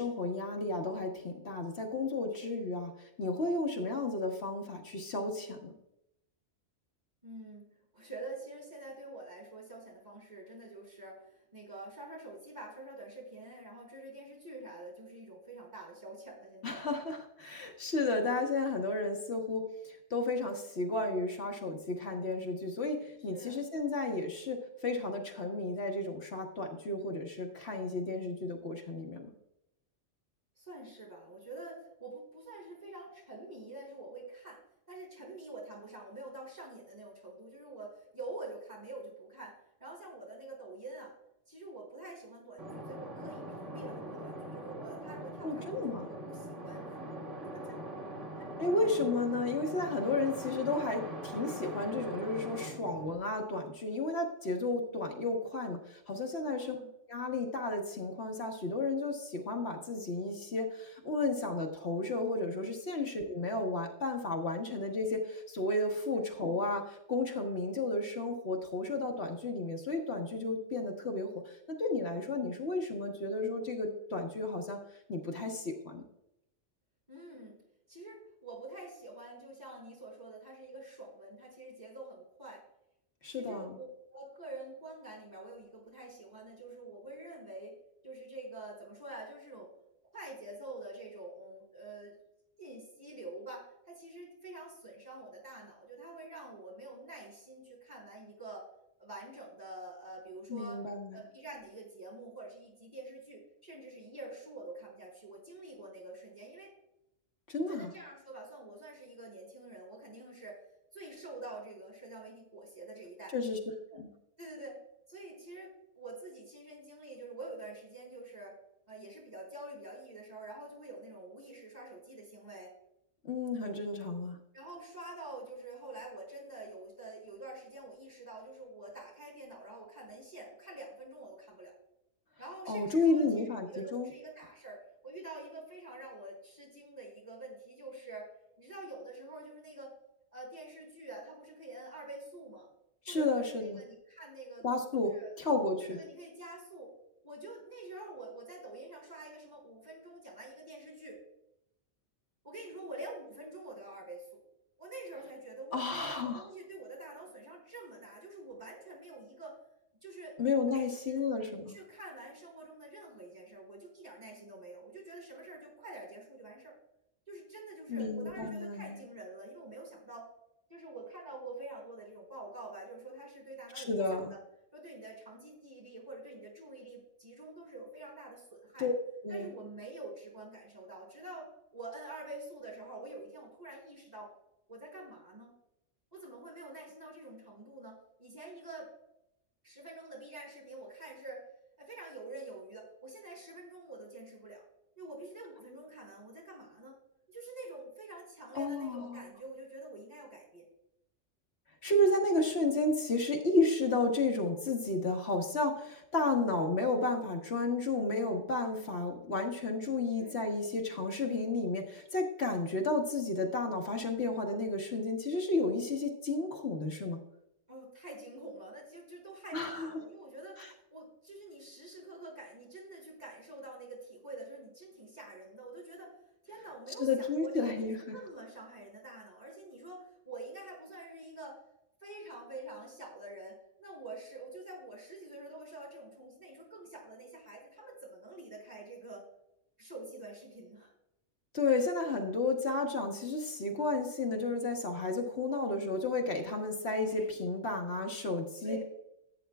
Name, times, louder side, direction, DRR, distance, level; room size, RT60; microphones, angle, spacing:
voice 1, 0.0-2.9 3.2-5.7 16.6-23.0 23.2-24.6 24.8-29.3 45.4-46.1 48.6-56.8 57.1-74.8 75.1-76.0 83.2-83.8 100.5-101.2 107.5-107.9 113.3-113.6 114.0-114.1 123.2-124.4 132.7-134.1 143.1-143.8 144.6-145.1 145.4-146.0 155.7-156.4 160.4-161.7 167.9-169.0 173.8-174.3 178.8-178.9 179.2-179.5 198.5-199.2 201.8-217.2 219.5-219.9 227.0-228.1 241.5-248.8, left 2 dB, 65° left, 2 dB, 1.4 m, -32 dB
voice 2, 7.2-16.8 23.2-23.7 30.6-34.6 34.9-41.1 41.5-47.0 47.5-47.8 48.4-48.5 48.8-49.0 56.4-56.9 62.9-63.1 66.1-66.3 77.1-77.6 77.9-82.6 83.3-87.8 88.0-89.7 90.1-92.2 92.6-98.7 99.0-100.8 101.1-106.7 107.7-110.6 110.9-113.4 113.9-114.0 114.4-114.8 115.1-118.6 118.9-122.7 124.5-131.7 132.4-133.3 133.6-138.3 138.6-139.9 140.3-142.7 143.1-144.7 144.9-145.3 145.8-146.9 147.2-151.2 152.4-154.4 154.8-159.6 160.0-160.4 160.7-161.3 161.7-166.8 167.3-170.3 170.7-174.4 174.7-178.9 179.3-184.3 184.7-185.5 186.1-188.9 189.6-191.4 191.8-194.6 195.0-196.9 197.3-200.7 210.2-210.4 217.7-226.2 226.4-231.6 232.0-239.3 239.8-240.9 245.5-245.8 247.2-247.3 248.6-248.8, right 2 dB, 35° right, -4 dB, 3.9 m, -47 dB
sound 1, 42.6-53.1, right 1 dB, 80° right, 2.6 m, -42 dB
15.5 x 8.4 x 2.3 m, 0.82 s
omnidirectional pair, 1.2 m